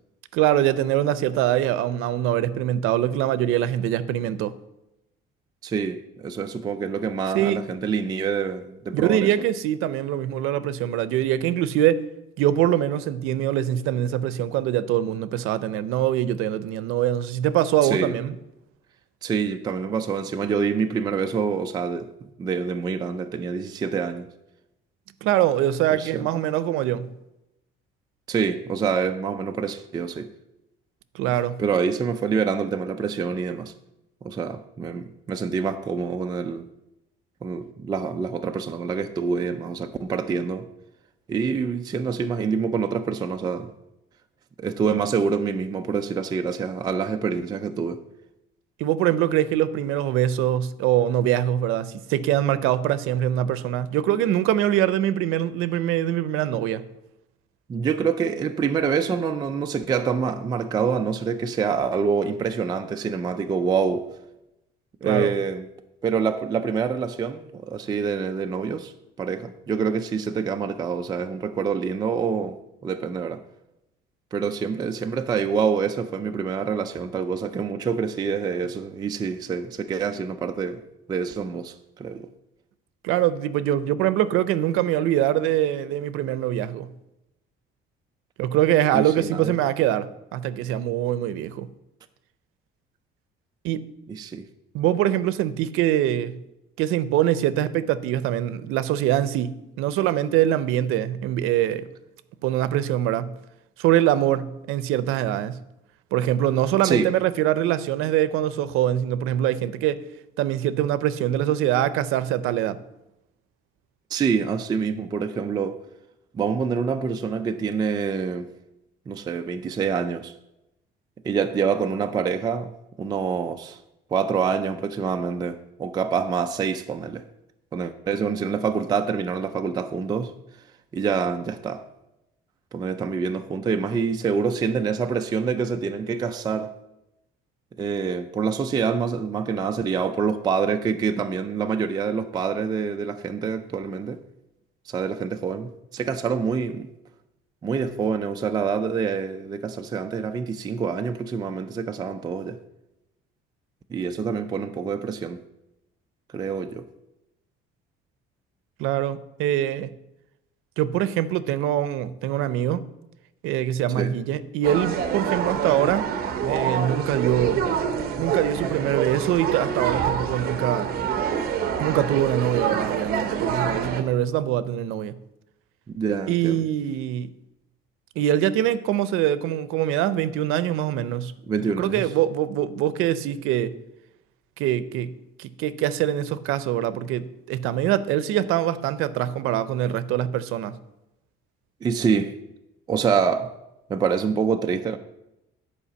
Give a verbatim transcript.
Claro, ya tener una cierta edad y aún, aún no haber experimentado lo que la mayoría de la gente ya experimentó. Sí, eso es- supongo que es lo que más a la Sí, gente le inhibe de, de yo probar diría eso. que sí, también lo mismo lo de la presión, ¿verdad? Yo diría que inclusive yo por lo menos sentí en mi adolescencia también esa presión cuando ya todo el mundo empezaba a tener novia y yo todavía no tenía novia. No sé si te pasó a vos Sí, también. sí, también me pasó. Encima yo di mi primer beso, o sea, de, de- de muy grande, tenía diecisiete años. Claro, o sea que más o Entonces, menos como yo. sí, o sea, es más o menos parecido, sí. Claro. Pero ahí se me fue liberando el tema de la presión y demás. O sea, me, me sentí más cómodo con el, con la- las otras personas con las que estuve y demás, o sea, compartiendo y siendo así más íntimo con otras personas, o sea, estuve más seguro en mí mismo, por decir así, gracias a las experiencias que tuve. ¿Y vos, por ejemplo, crees que los primeros besos o noviazgos, ¿verdad? Si se quedan marcados para siempre en una persona. Yo creo que nunca me voy a olvidar de mi primer, de primer- de mi primera novia. Yo creo que el primer beso no, no, no se queda tan ma- marcado a no ser que sea algo impresionante, cinemático, wow. Claro. Eh, pero la, la primera relación, así de, de novios, pareja, yo creo que sí se te queda marcado, o sea, es un recuerdo lindo o, o depende, ¿verdad? Pero siempre, siempre está ahí, wow, esa fue mi primera relación, tal cosa que mucho crecí desde eso. Y sí, se, se queda así una parte de, de eso en vos, creo yo. Claro, tipo, yo, yo, por ejemplo, creo que nunca me voy a olvidar de, de mi primer noviazgo. Yo creo que es Y algo que sí, siempre se me nadie. va a quedar hasta que sea muy, muy viejo. Y Y sí. vos, por ejemplo, sentís que, que se imponen ciertas expectativas también, la sociedad en sí, no solamente el ambiente, en- eh, pone una presión, ¿verdad? Sobre el amor en ciertas edades. Por ejemplo, no solamente me Sí, refiero a relaciones de cuando sos joven, sino, por ejemplo, hay gente que también siente una presión de la sociedad a casarse a tal edad. sí, así mismo, por ejemplo, vamos a poner una persona que tiene, no sé, veintiséis años. Ella lleva con una pareja unos cuatro años aproximadamente, o capaz más, seis, ponele. Ponele, se conocieron en la facultad, terminaron la facultad juntos y ya, ya está. Ponele, están viviendo juntos y demás y seguro sienten esa presión de que se tienen que casar. Eh, por la sociedad más, más que nada sería, o por los padres, que, que también la mayoría de los padres de, de la gente actualmente, o sea, de la gente joven, se casaron muy, muy de jóvenes, o sea, la edad de, de casarse antes era veinticinco años aproximadamente, se casaban todos ya. Y eso también pone un poco de presión, creo yo. Claro. Eh, yo, por ejemplo, tengo un, tengo un amigo eh, que se llama Sí, Guille y él, por ejemplo, hasta ahora eh, nunca dio, nunca dio su primer beso y hasta ahora tampoco nunca, nunca tuvo una novia, ¿verdad? Obviamente, porque si no dio su primer beso tampoco va a tener novia. ya entiendo. Y, y él ya tiene como, se, como, como mi edad, veintiún años más o menos. Yo veintiún creo que años. vos, vos, vos, vos qué decís que, que, que, que, que- que hacer en esos casos, ¿verdad? Porque está medio, él sí ya está bastante atrás comparado con el resto de las personas. Y sí, o sea, me parece un poco triste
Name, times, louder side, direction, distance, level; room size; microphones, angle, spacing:
voice 1, 0.3-4.5 7.3-7.6 8.9-12.0 12.4-18.3 25.2-27.1 31.1-31.6 48.8-56.8 65.0-65.3 83.0-86.9 88.4-91.7 93.6-93.8 94.7-96.4 96.8-101.8 102.4-103.4 103.8-105.6 106.1-110.0 110.4-112.8 158.8-159.9 160.8-162.8 163.4-166.1 166.5-167.6 168.2-170.9 171.8-175.2 176.3-177.3 178.2-181.3 181.8-183.8 184.6-185.1 185.4-190.8, right 12 dB, 85° right, 0.6 m, -23 dB
voice 2, 5.6-9.3 17.8-18.1 19.2-22.1 22.4-24.3 25.9-26.3 28.3-30.3 31.6-33.7 34.2-36.7 37.4-40.7 41.3-43.7 44.6-48.0 57.7-64.1 65.0-65.7 66.0-68.9 69.2-72.6 72.8-73.4 74.3-80.8 81.1-82.3 88.9-89.5 94.1-94.5 106.8-107.1 114.1-115.8 116.3-118.5 119.1-120.3 121.2-122.7 123.0-123.8 124.1-127.2 127.7-130.3 130.9-131.9 132.7-136.7 137.8-144.2 144.9-146.9 147.6-152.6 153.9-155.4 156.3-156.9 163.9-164.2 175.9-176.6 181.5-182.1 191.8-192.4 192.9-193.5 193.9-195.0, right 6 dB, 20° right, 0.3 m, -26 dB
sound 1, 164.6-174.0, right 7 dB, 45° right, 0.8 m, -26 dB
10.0 x 4.8 x 6.9 m
cardioid pair, 170°, 21 cm